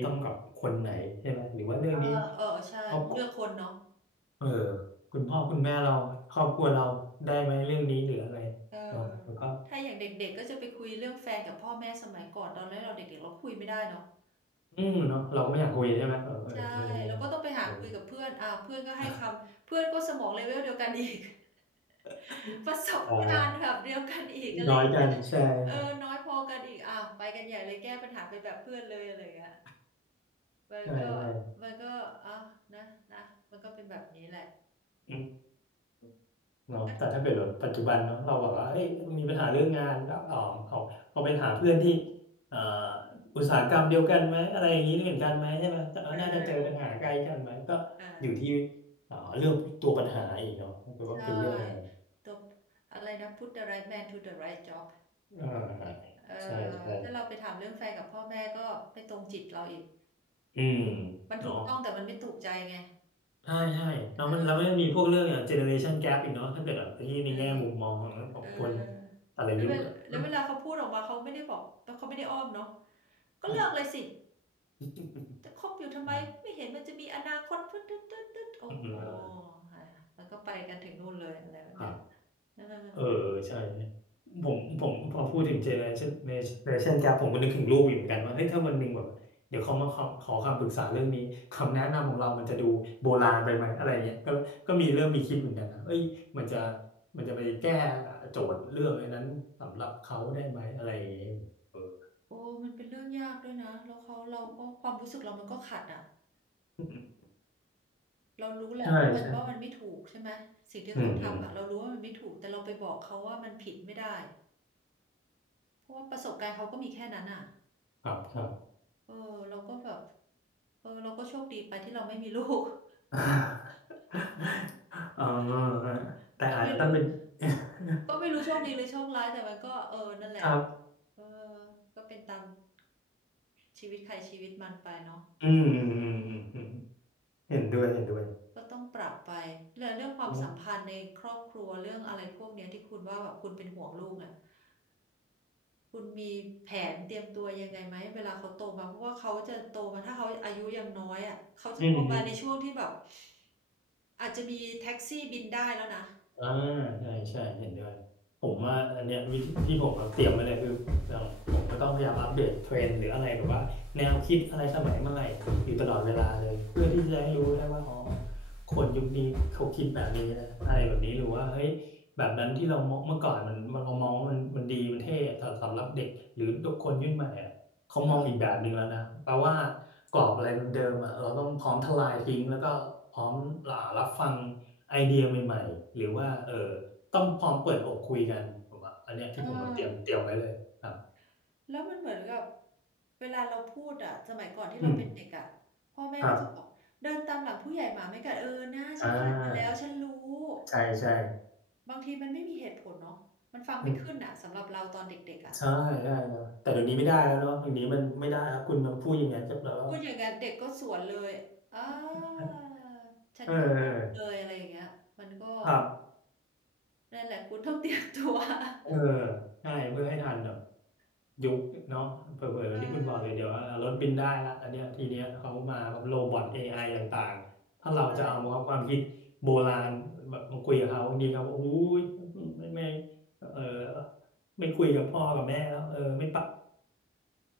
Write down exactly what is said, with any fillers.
ต้องกับคนไหนใช่ไหมหรือว่าเรื่องเออนี้เออใช่ครอบคเลือกคนเนาะเอ่อคุณพ่อคุณแม่เราครอบครัวเราได้ไหมเรื่องนี้หรืออะไรเออเนาะมันก็ถ้าอย่างเด็กๆก็จะไปคุยเรื่องแฟนกับพ่อแม่สมัยก่อนตอนนั้นเราเด็กๆเราคุยไม่ได้เนาะอืมเนาะเราก็ไม่อยากคุยใช่ไหมเออใช่ๆเรื่องนี้เราก็ต้องไปหาเออคุยกับเพื่อนอ้าวเพื่อนก็ให้คำเพื่อนก็สมอง level เดียวกันอีกประสบการณ์อาแบบเดียวกันอีกอะไรน้อยกันอย่างเงี้ยใช่เออน้อยพอกันอีกอ้าวไปกันใหญ่เลยแก้ปัญหาไปแบบเพื่อนเลยอะไรอย่างเงี้ยมันใช่ก็ๆมันก็อ้าวนะนะมันก็เป็นแบบนี้แหละอืม เนาะแต่ถ้าเกิดแบบปัจจุบันเนาะเราแบบว่าเฮ้ยมีปัญหาเรื่องงานก็อ๋อขอขอไปหาเพื่อนที่อ่าอุตสาหกรรมเดียวกันไหมอะไรอย่างงี้เหมือนกันไหมใช่ไหมแต่ว่าน่าจะเจอปัญหาใกล้กันไหมก็อาอยู่ที่อ่าเรื่องตัวปัญหาอีกเนาะถ้าเกิดว่าใช่เป็นเรื่องอะไรตบอะไรนะ put the right man to the right job อาเอใช่อถ้าเราๆไปถามเรื่องแฟนกับพ่อแม่ก็ไม่ตรงจิตเราอีกอืมมันถูกเนาะต้องแต่มันไม่ถูกใจไงใช่ๆแล้วมันแล้วมันยังมีพวกเรื่องอย่าง generation gap อีกเนาะถ้าเกิดแบบที่ในแง่มุมมองของของเอคนอแต่ละแล้วเวยุคอะแล้วเวลาเขาพูดออกมาเขาไม่ได้บอกแล้วเขาไม่ได้อ้อมเนาะก็เลิกเลยสิจะคบอยู่ทำไมไม่เห็นมันจะมีอนาคตตึ๊ดๆๆๆโอ้โฮอืมอามันก็ไปกันถึงนู่นเลยอะไรแบบเนี้ยครับ เออเออใช่ผมผมพอพูดถึง generation generation gap ผมก็นึกถึงลูกอยู่เหมือนกันว่าเฮ้ยถ้าวันหนึ่งแบบเดี๋ยวเขามาขอขอคำปรึกษาเรื่องนี้คำแนะนำของเรามันจะดูโบราณไปไหมอะไรอย่างเงี้ยก็ก็มีเริ่มมีคิดเหมือนกันนะเฮ้ยมันจะมันจะไปแก้อ่าโจทย์เรื่องไอ้นั้นสำหรับเขาได้ไหมอะไรอย่างงี้เออโอ้มันเป็นเรื่องยากด้วยนะแล้วเขาเราก็ความรู้สึกเรามันก็ขัดอะอือเรารู้แหละว่ามันใช่ว่ามันไม่ถูกใช่ไหมสิ่งที่ๆอืเขามทำอะเรารู้ว่ามันไม่ถูกแต่เราไปบอกเขาว่ามันผิดไม่ได้เพราะว่าประสบการณ์เขาก็มีแค่นั้นน่ะๆครับๆ เออเราก็แบบเออเราก็โชคดีไปที่เราไม่มีลูก อ๋อครับแต่ก็ไม่รู้อาจจะต้องเป็น ก็ไม่รู้โชคดีหรือโชคร้ายแต่มันก็เออนั่นแห คละรับเออก็เป็นตามชีวิตใครชีวิตมันไปเนาะอืมๆๆๆๆเห็นด้วยๆก็ต้องปรับไปแล้วเรื่องความสัมเนาะพันธ์ในครอบครัวเรื่องอะไรพวกเนี้ยที่คุณว่าแบบคุณเป็นห่วงลูกอะคุณมีแผนเตรียมตัวยังไงไหมเวลาเขาโตมาเพราะว่าเขาจะโตมาถ้าเขาอายุยังน้อยอะเขาจะอืโตมาในช่วมๆงที่แบบอาจจะมีแท็กซี่บินได้แล้วนะอาใช่ๆเห็นด้วยผมว่าอันเนี้ยวิธีที่ผมแบบเตรียมไว้เลยคืออย่างผมก็ต้องพยายามอัปเดต trend หรืออะไรแบบว่าแนวคิดอะไรสมัยใหม่อยู่ตลอดเวลาเลยเพื่อที่จะให้รู้ได้ว่าอ๋อคนยุคนี้เขาคิดแบบนี้นะอะไรแบบนี้หรือว่าเฮ้ยแบบนั้นที่เรามองเมื่อก่อนมันมันเรามองว่ามันมันดีมันเท่แต่สำหรับเด็กหรือดคนรุ่นใหม่อะเขามองอีกแบบหนึ่งแล้วนะแปลว่ากรอบอะไรเดิมๆอะเราต้องพร้อมทลายทิ้งแล้วก็พร้อมอ่ารับฟัง ไอเดียใหม่ๆหรือว่าเอ่อต้องพร้อมเปิดอกคุยกันผมว่าอันเนี้ยที่เอผมแบบเตรียมอ เตรียมไว้เลยครับแล้วมันเหมือนกับเวลาเราพูดอะสมัยก่อนที่เราอืมเป็นเด็กอะพ่อแม่ครับก็จะบอกเดินตามหลังผู้ใหญ่หมาไม่กัดเออนะฉันผ่านมาแล้อาวฉันรู้ใช่ๆบางทีมันไม่มีเหตุผลเนาะมันฟังไม่ขึ้นอืมน่ะสำหรับเราตอนเด็กๆอะใช่ใช่ครับแต่เดี๋ยวนี้ไม่ได้แล้วเนาะเดี๋ยวนี้มันไม่ได้แล้วคุณมาพูดอย่างงั้นจะแบบว่าพูดอย่างงั้นเด็กก็สวนเลยอาฉันเอก็รู้เลอๆยอะไรอย่างเงี้ยมันก็ครับนั่นแหละคุณต้องเตรียมตัว เออใช่เพื่อให้ทันแบบยุคเนาะเผลอเๆที่คุณบอกเลยออเดี๋ยวว่ารถบินได้แล้วอันเนี้ยทีเนี้ยเขามาแบบโรบอตเอไอต่างๆถ้าเราจะเอาใช่เอาความคิดโบราณแบบมาคุยกับเขาบางทีเขาโอ้โฮอื้อฮือไม่ไม่เอ่อไม่คุยกับพ่อกับแม่แล้วเออไม่ปรับ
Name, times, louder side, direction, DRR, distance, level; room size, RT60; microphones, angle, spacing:
voice 1, 0.0-2.2 2.9-3.0 4.4-4.8 5.1-8.5 8.9-9.1 9.4-9.6 14.8-17.2 17.7-17.8 19.1-19.2 22.0-22.1 22.4-22.5 23.1-23.4 24.5-25.8 30.9-31.4 35.1-35.3 36.7-42.0 42.5-48.6 49.1-51.8 55.3-56.1 56.5-57.0 60.5-61.1 61.4-61.7 63.4-68.8 69.4-69.7 70.1-70.2 73.5-73.6 75.0-75.1 78.8-79.3 81.8-81.9 83.0-83.9 84.3-89.1 89.5-96.7 97.1-101.4 101.7-102.0 106.9-107.0 108.8-109.4 110.9-111.4 118.0-118.5 123.1-123.7 124.1-126.1 126.4-127.1 127.4-128.0 128.4-128.7 130.4-130.6 135.4-136.8 137.5-138.3 140.3-140.4 151.8-152.2 156.4-158.0 158.4-160.8 161.1-165.4 165.7-168.2 168.7-171.9 172.2-176.1 176.4-177.5 177.9-179.7 180.1-184.5 184.9-186.8 187.1-190.5 190.8-190.9 194.8-195.0 196.2-196.4 199.0-199.6 200.7-201.3 203.8-203.9 205.5-209.9 213.5-214.1 215.6-215.8 218.9-220.6 221.4-221.6 221.9-227.4 227.8-229.0 229.4-233.0 233.4-234.0 234.6-236.4, left 1 dB, 80° left, 1 dB, 0.8 m, -30 dB
voice 2, 1.9-3.9 8.7-9.3 9.7-14.0 16.5-21.4 22.2-25.1 25.7-29.6 30.7-31.3 31.6-34.5 36.9-37.0 46.1-46.7 48.0-48.3 51.1-51.8 52.2-52.5 52.9-54.9 56.2-59.8 61.3-62.9 64.3-64.6 67.3-67.7 68.4-69.1 69.6-72.8 73.4-74.1 75.4-81.9 82.6-83.1 102.3-106.0 108.4-114.3 115.9-117.5 119.1-120.0 120.8-122.7 124.5-124.6 126.5-127.0 128.1-130.5 131.2-132.5 133.8-135.2 138.6-144.3 145.9-153.4 154.2-156.1 178.1-178.3 189.3-189.9 191.7-192.5 193.2-195.5 195.9-196.4 197.0-200.6 201.9-203.2 203.5-205.5 209.9-214.9 215.2-215.8 217.1-218.8 222.7-223.3 228.0-228.4, right 2 dB, 40° right, 3 dB, 0.5 m, -38 dB
sound 1, 159.3-171.5, right 1 dB, 5° right, 0.9 m, -32 dB
4.1 x 2.1 x 2.9 m, 0.62 s
head